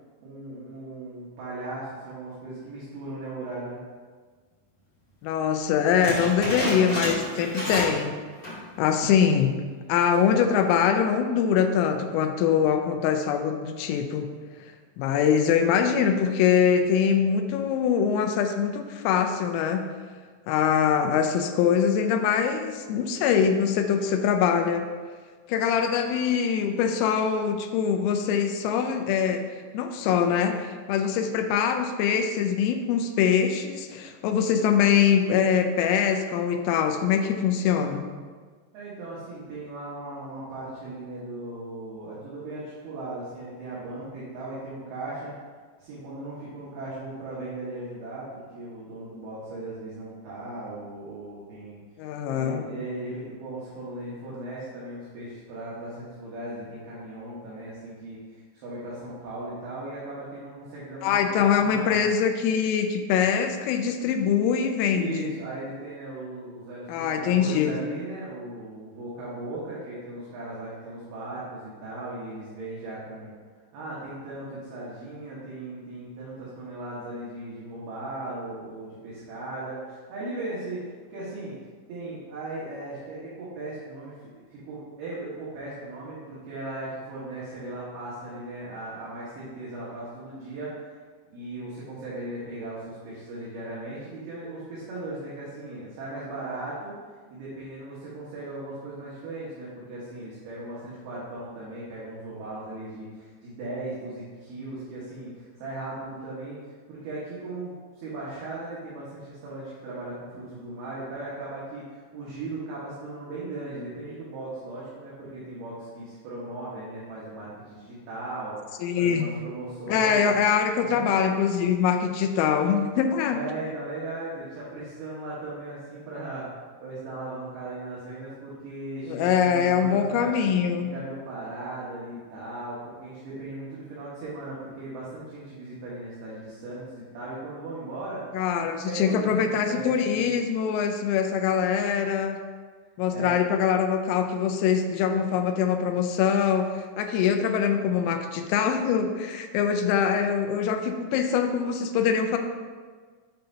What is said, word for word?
um, um palhaço, assim, algumas coisas que misturam, né, o horário, né? Nossa, é, não deveria, mas sempre tem. Assim, aonde eu trabalho não dura tanto quanto acontece algo do tipo. Mas eu imagino, porque tem muito, um acesso muito fácil, né? A, a essas coisas, ainda mais, não sei, no setor que você trabalha. Que a galera deve, o pessoal, tipo, vocês só, é, não só, né? Mas vocês preparam os peixes, vocês limpam os peixes, ou vocês também é, pescam e tal? Como é que funciona? É, então, assim, tem lá uma, uma parte ali, né, do... É tudo bem articulado, assim, ali tem a banca e tal, aí tem o caixa. Assim, quando eu não fico no caixa, eu vou pra venda ali ajudar, porque o dono do box aí às vezes não tá, ou, ou tem... Ele, Aham. é, ele, igual você falou, né, ele fornece também os peixes para certos lugares, ele tem caminhão também, assim, que sobe para São Paulo e tal, e acaba que ele não consegue dar muito Ah, então é uma suporte. empresa que, que pesca e distribui e Isso, aí vende. ele tem, né, os, os Ah, aerodispersores ali, entendi. né, o boca a boca, que aí tem os caras lá que tem os barcos e tal, e eles vêm já com, ah, tem tanto de sardinha, tem, tem tantas toneladas ali de, de robalo ou, ou de pescada. Aí ele vê se, porque assim, tem, aí, é, acho que é Ecopesp o nome, fi- ficou é Ecopesp o nome, porque ela é a que fornece ali, ela passa ali, né, a, a mais certeza, ela passa todo dia e você consegue ali, né, pegar os seus peixes ali diariamente. E tem os pescadores, né? Que assim, sai mais barato e dependendo você consegue algumas coisas mais diferentes, né? Porque assim, eles pegam bastante com arpão também, pegam uns robalos ali de, de dez doze quilos, que assim, sai rápido também. Porque aqui, como ser baixada, né? Tem bastante restaurante que trabalha com frutos do mar e tal, e acaba que o giro acaba se tornando bem grande. Depende do box, lógico, né? Porque tem box que se promove ali, né? Faz um marketing digital, faz umas Sim. É, é promoções. a área que eu trabalho, inclusive, marketing digital. É, então, legal, então, a gente tá precisando lá também, assim, pra, pra ver se dá alavancada ali nas vendas, porque chega a É, é um semana, bom fica, fica caminho. meio parado ali e tal, porque a gente depende muito do final de semana, porque bastante gente visita ali na cidade de Santos e tal, e quando vão embora, Cara, você tinha que é, aproveitar esse turismo, esse- essa galera, mostrar aí é, pra galera local que vocês de alguma forma têm uma promoção. Aqui, eu trabalhando como marketing digital, eu, eu vou te dar, eu, eu já fico pensando como vocês poderiam fazer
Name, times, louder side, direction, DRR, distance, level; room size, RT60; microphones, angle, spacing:
voice 1, 0.2-3.8 38.7-45.3 45.8-51.8 52.3-62.0 64.9-73.4 73.7-81.6 81.9-90.9 91.3-97.0 97.3-120.3 120.8-121.0 123.3-126.5 126.8-130.3 130.9-138.2 138.5-140.4 143.1-143.4, right 2 dB, 70° right, -8 dB, 2.6 m, -37 dB
voice 2, 5.2-8.2 8.8-9.6 9.9-14.3 15.0-19.8 20.5-24.8 25.5-29.4 29.7-38.0 52.0-52.7 61.0-65.3 66.9-67.7 118.8-119.3 119.9-123.4 129.0-130.9 138.3-142.4 143.0-152.4, left 7 dB, 90° left, 5 dB, 3.2 m, -23 dB
sound 1, 6.0-8.1 8.3-8.7 9.2-9.3 9.9-10.3, left 1 dB, 70° left, 1.0 m, -30 dB
7.9 x 5.6 x 2.7 m, 1.5 s
omnidirectional pair, 5.7 m